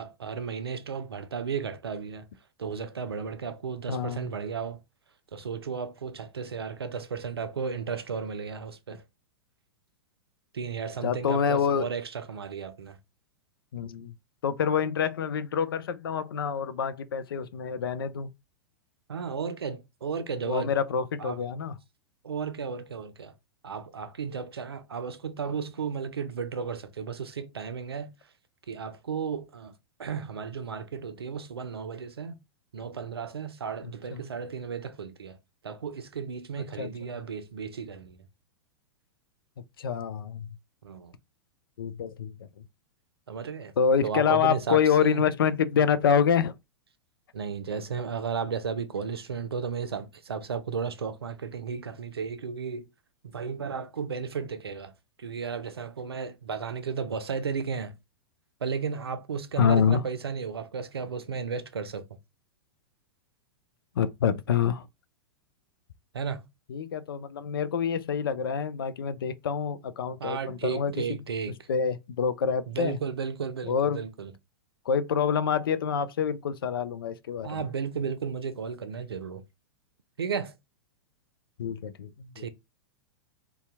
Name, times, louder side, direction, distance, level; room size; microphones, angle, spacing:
voice 1, 0.0-2.3 2.6-4.8 5.3-9.0 10.5-13.0 19.1-20.7 21.2-21.4 22.2-23.3 23.6-28.1 28.7-29.7 30.0-32.3 32.7-35.4 35.6-38.2 40.8-41.1 43.3-43.7 44.0-45.2 47.3-52.9 53.2-54.9 55.2-57.9 58.6-62.0 66.1-66.4 70.2-71.6 72.7-74.3 77.4-79.4 80.2-80.5 82.4-82.5, right 6 dB, 75° right, 0.5 m, -34 dB
voice 2, 3.9-4.3 11.0-11.9 13.7-14.1 14.4-18.3 20.5-21.8 34.1-34.3 36.8-37.2 39.8-40.5 41.8-42.5 43.8-46.5 59.6-60.0 64.0-64.9 66.7-70.9 71.7-73.0 73.7-74.0 74.9-77.7 81.6-82.4, left 7 dB, 65° left, 0.4 m, -26 dB
2.7 x 2.3 x 3.3 m
figure-of-eight pair, 100°, 13 cm